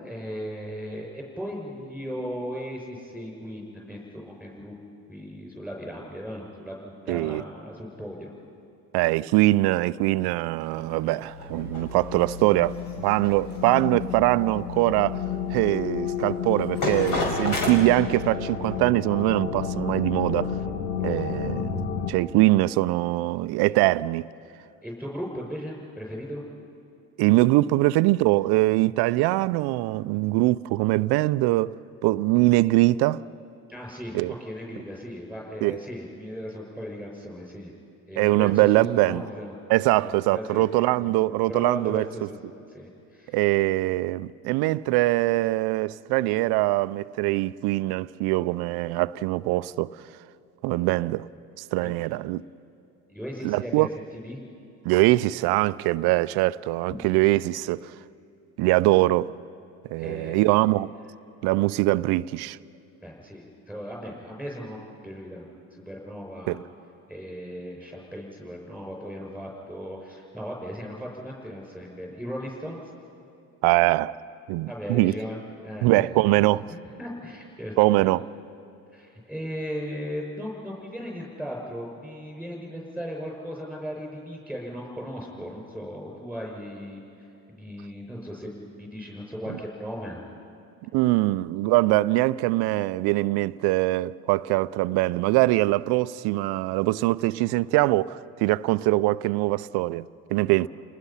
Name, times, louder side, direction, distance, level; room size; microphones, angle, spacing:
voice 1, 0.0-4.7 5.1-8.3 21.0-21.1 24.8-26.4 33.7-37.7 38.1-39.5 39.9-40.6 41.0-41.1 41.5-43.4 51.8-51.9 53.1-53.9 54.1-54.4 60.0-60.6 63.0-65.4 65.7-66.6 67.1-72.8 74.7-75.4 75.6-76.0 76.7-78.1 78.9-90.2, equal, ahead, 5.8 m, -37 dB
voice 2, 7.1-7.4 8.9-15.2 15.5-20.5 21.0-21.7 22.1-24.3 27.2-31.7 32.0-33.2 34.1-34.3 35.6-35.8 38.2-39.2 39.7-42.0 43.3-50.0 50.6-51.3 51.7-52.4 53.4-53.9 54.8-57.9 58.6-59.4 59.9-60.9 61.4-62.6 66.5-66.6 73.6-74.2 74.5-75.2 75.8-76.6 77.8-78.3 90.9-100.7, right 19 dB, 65° right, 0.6 m, -22 dB
sound 1, 10.6-17.7, left 2 dB, 55° left, 5.9 m, -32 dB
sound 2, 11.3-22.1, left 6 dB, 80° left, 1.7 m, -31 dB
29.5 x 19.5 x 5.7 m
supercardioid pair, 85°, 41 cm